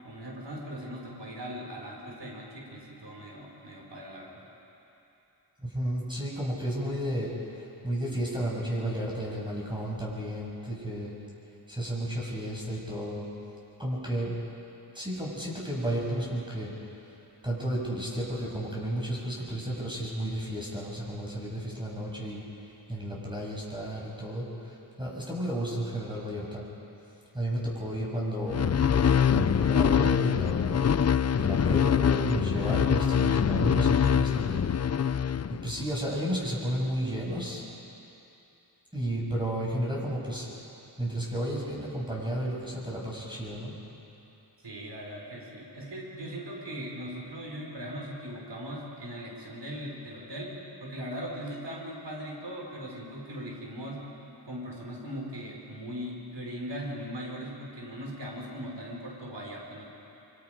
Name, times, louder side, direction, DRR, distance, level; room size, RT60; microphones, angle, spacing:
voice 1, 0.0-4.4 44.6-54.1 54.4-59.9, equal, 70° right, -2 dB, 4.9 m, -39 dB
voice 2, 5.6-11.1 11.7-13.3 13.8-14.3 14.9-16.7 17.4-22.4 22.9-26.6 27.3-28.7 29.3-30.8 31.4-34.6 35.5-37.7 38.9-40.5 41.0-43.8, right 1 dB, 10° right, -5 dB, 7.1 m, -32 dB
sound 1, 28.5-35.9, left 8 dB, 40° left, 0.4 m, -24 dB
25.5 x 24.5 x 5.2 m, 2.9 s
wide cardioid pair, 50°, 43 cm